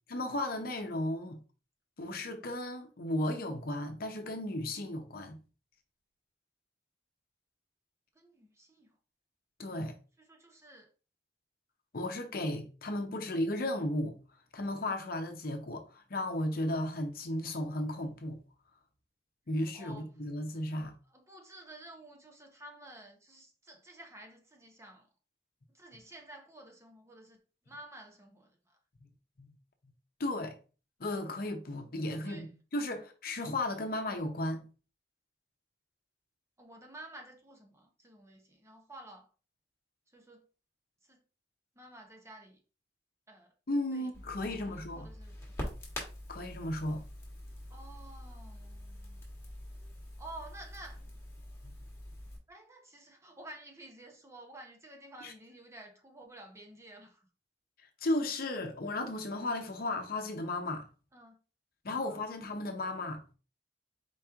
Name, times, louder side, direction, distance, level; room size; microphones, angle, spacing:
voice 1, 0.1-1.4 2.0-5.4 9.6-10.0 11.9-14.2 14.5-18.4 19.5-20.9 29.0-29.1 29.4-29.5 30.2-30.6 31.0-32.5 32.7-34.6 43.7-45.1 46.3-47.0 51.6-51.8 55.2-55.3 58.0-60.9 61.8-63.3, left 1 dB, 55° left, 0.8 m, -35 dB
voice 2, 8.1-8.9 10.2-10.9 19.7-20.1 21.1-25.1 25.7-27.4 27.7-28.8 32.2-32.5 36.6-39.3 40.1-40.4 41.0-41.2 41.8-42.6 43.3-43.5 43.9-44.1 44.6-45.4 47.7-49.2 50.2-51.1 52.5-57.3 61.1-61.4 62.0-62.2, right 1 dB, 15° right, 0.8 m, -51 dB
Crackle, 44.1-52.4, left 1 dB, 15° left, 1.4 m, -45 dB
4.6 x 3.0 x 3.5 m
head